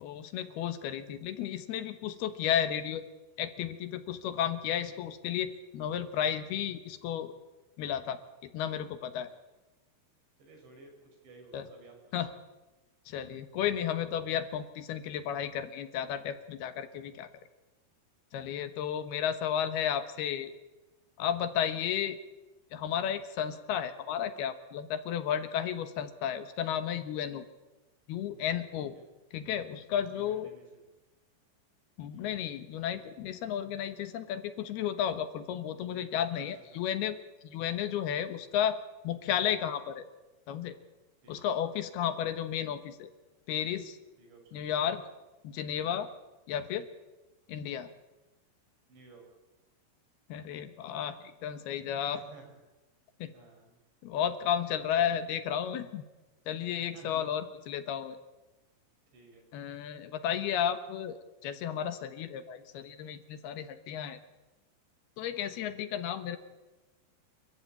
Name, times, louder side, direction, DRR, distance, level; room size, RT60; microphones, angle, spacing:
voice 1, 0.0-3.0 3.4-7.3 7.8-8.2 8.5-9.3 11.5-11.6 12.1-12.3 13.1-17.3 18.3-20.5 21.2-22.2 22.7-27.4 28.1-28.9 29.3-30.5 32.0-37.2 37.4-38.8 39.0-40.1 40.5-40.8 41.3-43.1 43.5-44.0 44.5-45.0 45.4-46.1 46.5-46.9 47.5-47.9 50.3-51.2 51.4-52.2 53.2-53.3 54.0-56.0 56.5-58.2 59.5-61.2 61.4-64.2 65.2-66.4, left 9 dB, 70° left, 10 dB, 3.0 m, -33 dB
voice 2, 10.4-12.0 28.8-29.1 29.9-30.9 32.1-32.4 35.9-36.5 36.7-36.9 41.2-41.5 42.0-42.2 44.2-44.8 48.9-49.2 52.1-52.5 53.3-53.7 55.0-55.2 56.9-57.3 59.1-59.4 65.4-65.6, right 3 dB, 90° right, 3 dB, 8.2 m, -54 dB
29.5 x 14.5 x 8.7 m, 1.1 s
omnidirectional pair, 5.0 m